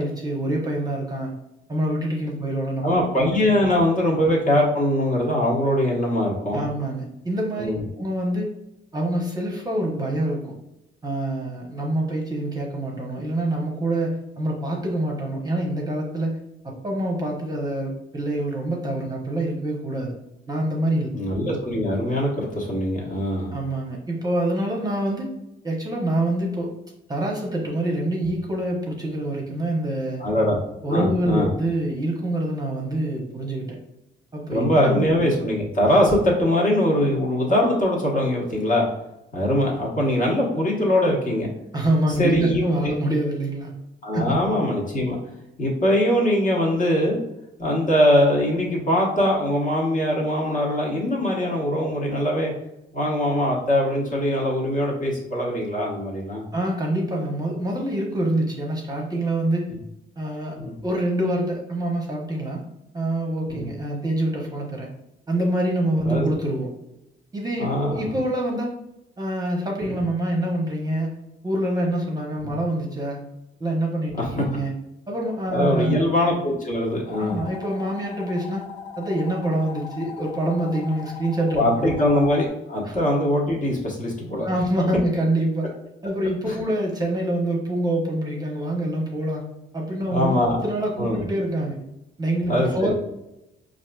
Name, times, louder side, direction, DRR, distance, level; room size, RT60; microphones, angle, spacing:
voice 1, 0.0-1.3 1.7-2.9 6.5-7.7 8.0-8.5 8.9-10.5 11.0-16.4 16.6-20.1 20.5-21.1 23.5-25.3 25.6-26.7 27.1-30.2 30.8-33.8 34.3-35.1 41.7-43.7 44.1-44.2 56.5-59.7 60.2-60.6 60.8-62.6 62.9-64.9 65.3-66.7 67.3-68.7 69.2-71.2 71.4-73.2 73.6-74.7 75.1-76.0 77.2-78.7 79.0-82.1 82.8-82.9 84.4-85.7 86.0-89.4 89.7-90.3 90.6-91.8 92.2-92.9, right 1 dB, 20° right, -1 dB, 0.8 m, -25 dB
voice 2, 2.8-6.6 7.6-7.8 21.1-23.5 30.2-30.6 30.9-31.5 34.5-38.8 39.3-41.5 42.2-42.6 44.0-45.2 45.6-47.2 47.6-52.5 52.9-56.4 60.6-60.7 63.5-63.6 66.0-66.2 67.6-68.0 69.9-70.0 74.1-74.5 75.5-77.4 81.5-84.5 86.5-86.6 90.1-90.6 91.0-91.2 92.5-92.9, left 1 dB, 40° left, -3 dB, 1.2 m, -22 dB
sound 1, 77.1-82.5, left 6 dB, 55° left, 0.5 m, -39 dB
4.6 x 2.5 x 2.2 m, 0.88 s
cardioid pair, 90°, 20 cm